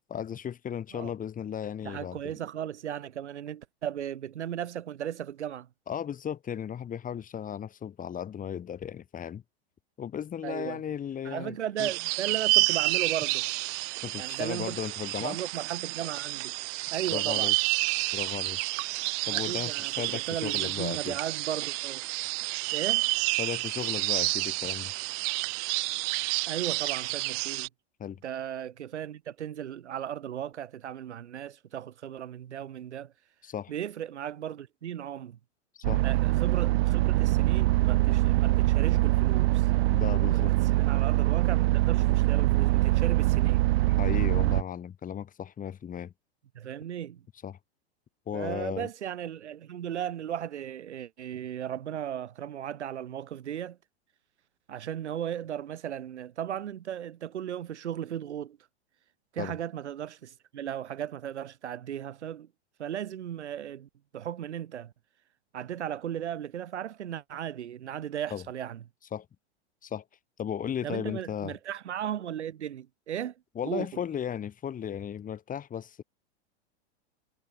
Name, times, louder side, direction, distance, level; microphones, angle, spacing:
voice 1, 0.1-2.3 5.9-9.4 10.0-11.9 14.0-15.4 17.1-17.5 18.1-18.6 19.3-21.2 23.4-24.9 28.0-28.2 33.4-33.7 35.8-36.0 39.9-40.5 44.0-46.1 47.4-47.6 48.3-48.9 59.4-59.5 68.3-68.4 69.1-69.3 69.8-70.0 70.4-71.6 73.6-76.0, left 9 dB, 25° left, 5.4 m, -35 dB
voice 2, 1.8-5.7 10.4-10.8 11.2-13.5 14.2-14.8 15.2-16.5 16.9-17.5 19.3-22.0 22.7-23.1 26.5-27.7 28.2-33.1 33.7-35.4 36.0-39.7 40.4-43.7 46.5-47.2 48.3-53.8 54.7-58.6 59.3-62.5 62.8-64.9 65.5-68.8 70.8-73.3 73.6-74.0, right 10 dB, 85° right, 2.5 m, -36 dB
sound 1, 11.8-27.7, right 40 dB or more, 40° right, 0.6 m, -30 dB
sound 2, 35.8-44.6, right 18 dB, 65° right, 1.0 m, -23 dB
hypercardioid pair, 120°, 34 cm